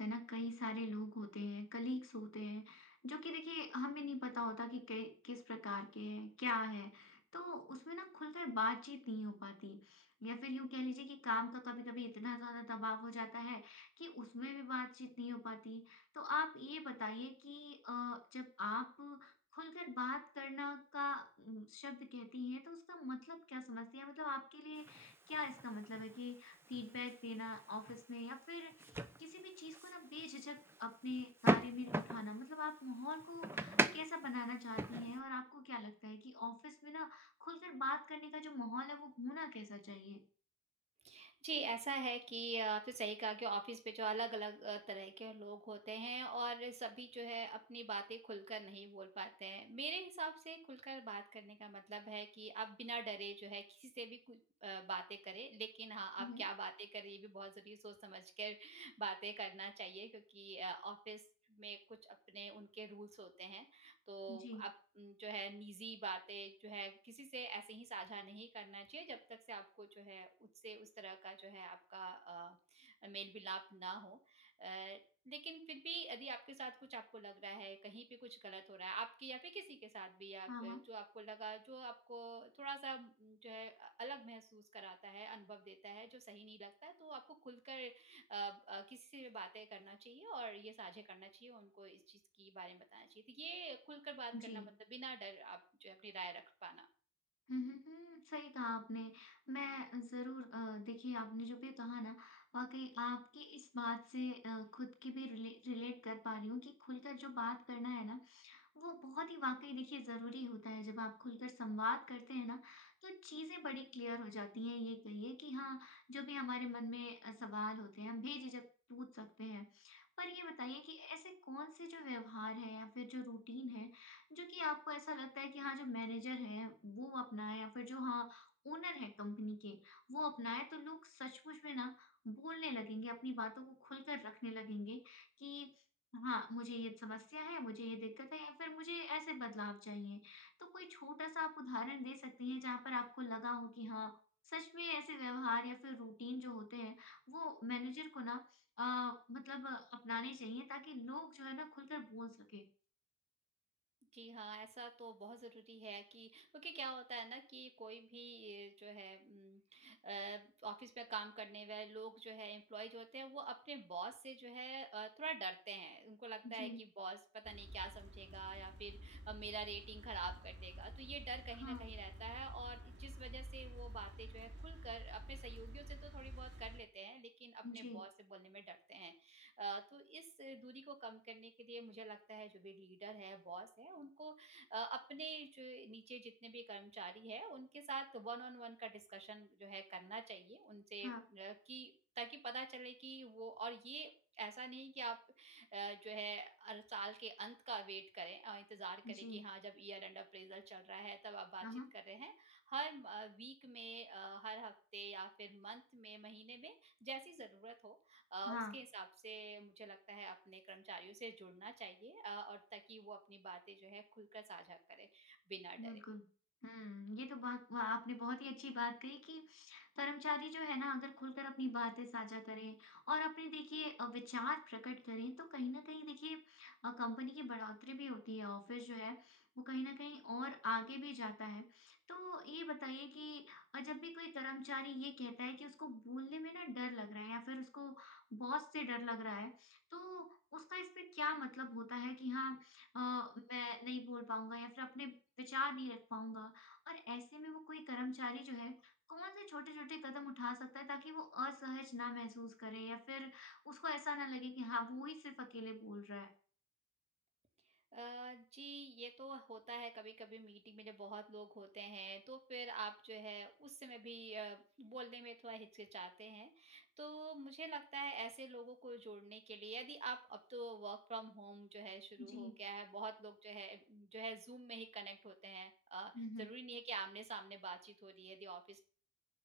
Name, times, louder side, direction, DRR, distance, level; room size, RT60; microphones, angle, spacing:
voice 1, 0.0-28.7 29.2-40.2 56.2-56.4 64.3-64.6 80.5-80.8 94.3-94.7 97.5-118.6 118.9-135.7 136.1-144.1 144.5-148.4 148.8-152.6 166.4-166.8 171.6-171.8 177.6-178.0 191.0-191.2 199.0-199.4 201.6-201.9 208.5-208.8 215.8-216.3 216.6-256.3 272.2-272.6 276.1-276.5, left 3 dB, 70° left, 6 dB, 2.6 m, -44 dB
Moving Around Noise, 24.8-35.2, right 1 dB, 10° right, 0.7 m, -42 dB
voice 2, 41.0-61.2 61.5-75.0 75.3-96.9 154.1-201.7 201.9-215.9 257.9-276.1 276.4-278.8, right 3 dB, 30° right, 7 dB, 1.9 m, -47 dB
sound 1, 167.4-176.8, equal, 55° right, 3.0 m, -51 dB
11.0 x 7.3 x 8.4 m, 0.39 s
head